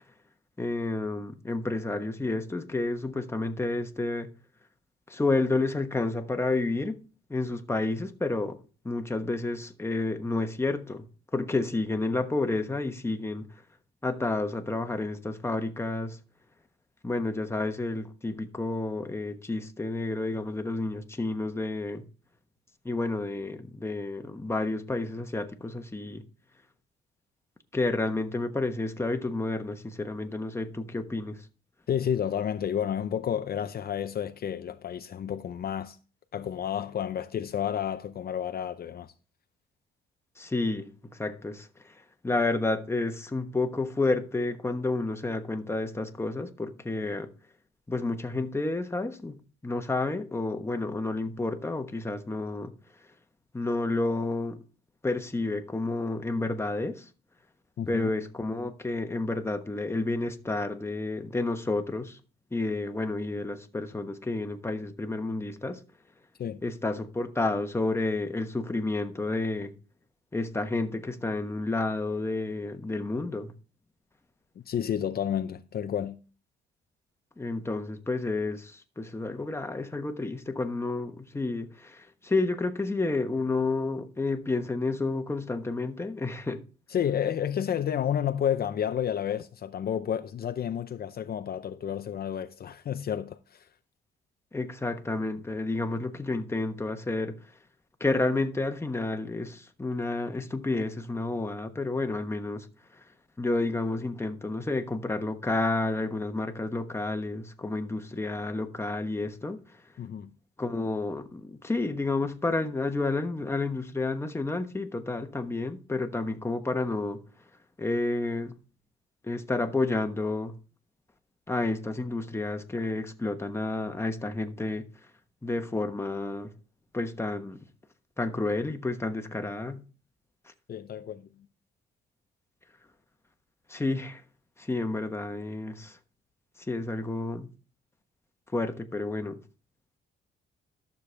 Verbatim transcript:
eh, empresarios y esto, es que supuestamente este sueldo les alcanza para vivir en sus países, pero muchas veces eh, no es cierto, porque siguen en la pobreza y siguen atados a trabajar en estas fábricas. Bueno, ya sabes el típico eh, chiste negro, digamos, de los niños chinos de, y bueno, de, de varios países asiáticos así, que realmente me parece esclavitud moderna, sinceramente no sé tú qué opines. Sí, sí, totalmente. Y bueno, es un poco gracias a eso es que los países un poco más acomodados pueden vestirse barato, comer barato y demás. Sí, exacto. Es, la verdad es un poco fuerte cuando uno se da cuenta de estas cosas porque pues mucha gente, ¿sabes? No sabe o bueno, o no le importa o quizás no, no lo percibe como en verdad es, Ujú. pero es como que en verdad le- el bienestar de, de nosotros y de, bueno, y de las personas que viven en países primermundistas Sí, está soportado sobre el sufrimiento de esta gente que está en un lado de- del mundo. sí, sí, totalmente, tal cual. Entonces, pues es, pues es algo grave, es algo triste cuando uno, sí, sí, yo creo que si eh, uno eh, piensa en eso constantemente, Sí, es, es que ese es el tema, uno no puede cambiarlo y a la vez, o sea, tampoco puede, ya tiene mucho que hacer como para torturarse con algo extra, es cierto. exactamente, digamos lo que yo intento hacer, que realmente al final es una estupidez, es una bobada, pero bueno, al menos yo, digamos, intento, no sé, comprar local, algunas marcas locales, como industria local y esto, Ujú. como, sí, digamos, para ayudar a la, a la industria nacional, sí, total, también, pero también como para no eh, estar apoyando a estas industrias que explotan a, a esta gente de forma, pues, tan, tan cruel y pues tan descarada. Sí, tal cual. Sí, sí, en verdad es, sí es algo fuerte, pero bueno.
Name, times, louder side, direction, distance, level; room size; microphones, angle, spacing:
voice 1, 0.6-4.3 5.1-7.0 7.3-8.6 8.8-11.1 11.3-13.5 14.0-16.2 17.0-22.0 22.8-26.2 27.7-31.4 40.4-41.9 42.2-47.3 47.9-49.4 49.6-52.7 53.5-54.6 55.0-57.1 57.9-62.2 62.5-65.8 66.6-69.7 70.3-73.5 77.4-86.6 94.5-97.4 98.0-102.7 103.0-103.1 103.4-109.6 110.6-117.2 117.8-118.5 119.2-120.5 121.5-124.9 125.4-126.5 126.9-127.6 128.2-129.8 133.7-134.2 134.6-136.0 136.7-137.5 138.5-139.4, left 2 dB, 15° left, 1.2 m, -30 dB
voice 2, 31.9-36.0 36.3-39.1 57.8-58.1 66.4-66.6 74.7-76.2 86.9-93.7 110.0-110.3 130.7-131.3, left 9 dB, 50° left, 0.6 m, -30 dB
12.0 x 6.7 x 3.4 m
cardioid pair, 90°, 20 cm